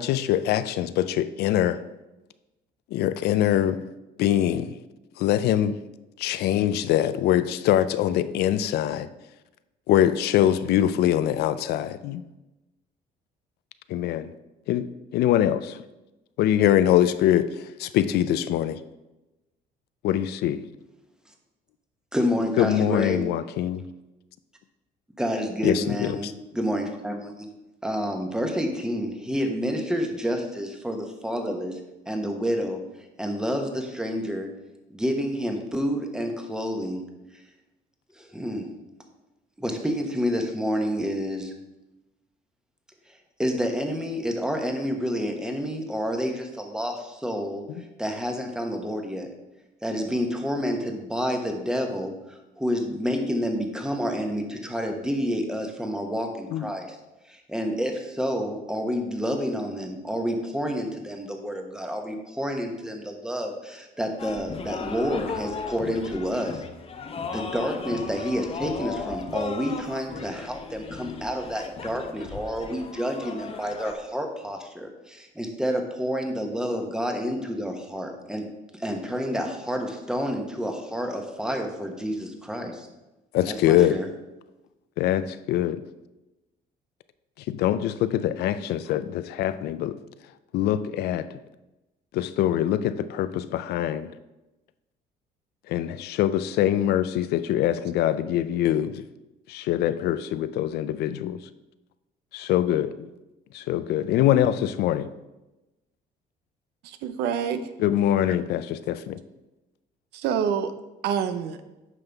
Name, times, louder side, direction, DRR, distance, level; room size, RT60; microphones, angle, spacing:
voice 1, 0.0-1.8 2.9-3.8 4.2-4.7 5.2-5.7 6.2-9.1 9.9-12.2 13.9-14.3 14.7-15.8 16.4-17.5 17.8-18.8 20.0-20.6 22.6-23.8 25.6-26.3 56.5-56.7 83.3-84.0 85.0-85.8 87.5-90.0 90.5-91.3 92.1-94.1 95.7-99.0 99.5-101.4 102.3-103.1 103.5-105.1 107.8-109.2, left 11 dB, 75° left, 13 dB, 0.4 m, -23 dB
voice 2, 22.1-23.3 25.2-27.5 27.8-31.8 32.1-32.8 33.2-34.5 34.9-37.0 38.2-38.7 39.6-41.5 43.4-47.6 48.0-49.3 49.8-57.0 57.3-66.6 67.3-78.5 78.7-82.9 83.4-84.1, equal, 5° right, 4 dB, 1.1 m, -29 dB
sound 1, 64.2-73.9, left 5 dB, 35° left, 0.7 m, -36 dB
voice 3, 106.8-107.7 110.1-110.7 111.0-111.6, right 7 dB, 80° right, 10 dB, 0.6 m, -27 dB
9.2 x 5.4 x 3.5 m, 1.0 s
cardioid pair, 110°, 17 cm